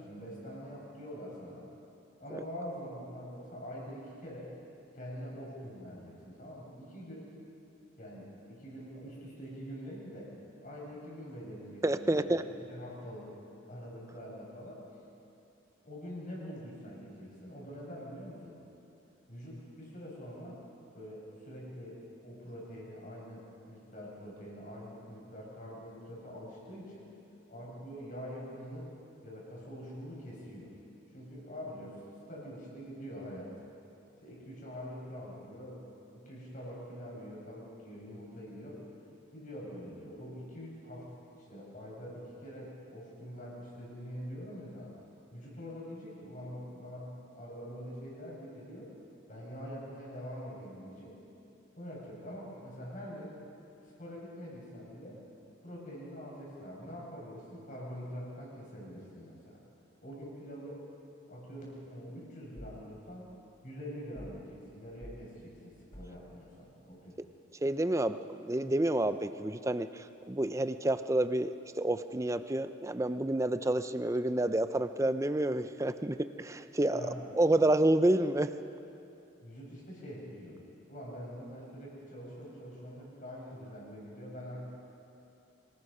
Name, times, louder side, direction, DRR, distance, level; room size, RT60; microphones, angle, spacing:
voice 1, 0.0-1.7 2.2-4.5 4.9-7.3 8.0-10.3 10.6-13.3 13.7-14.8 15.8-18.6 19.3-20.6 20.9-27.1 27.5-28.9 29.2-30.7 31.1-32.0 32.3-33.5 34.2-35.8 36.1-38.8 39.3-41.1 41.3-44.9 45.3-47.1 47.3-48.9 49.3-51.2 51.8-53.3 54.0-55.2 55.6-59.6 60.0-60.8 61.3-63.3 63.6-67.2 76.8-77.2 79.4-80.6 80.9-84.9, equal, 40° left, -4 dB, 6.4 m, -45 dB
voice 2, 11.8-12.4 67.6-77.0 77.3-78.5, right 1 dB, 15° right, 11 dB, 0.5 m, -29 dB
sound 1, 62.6-62.9 64.1-64.5 65.0-65.3 65.9-66.3, equal, 25° left, 1.5 m, -49 dB
25.5 x 19.0 x 5.6 m, 2.7 s
head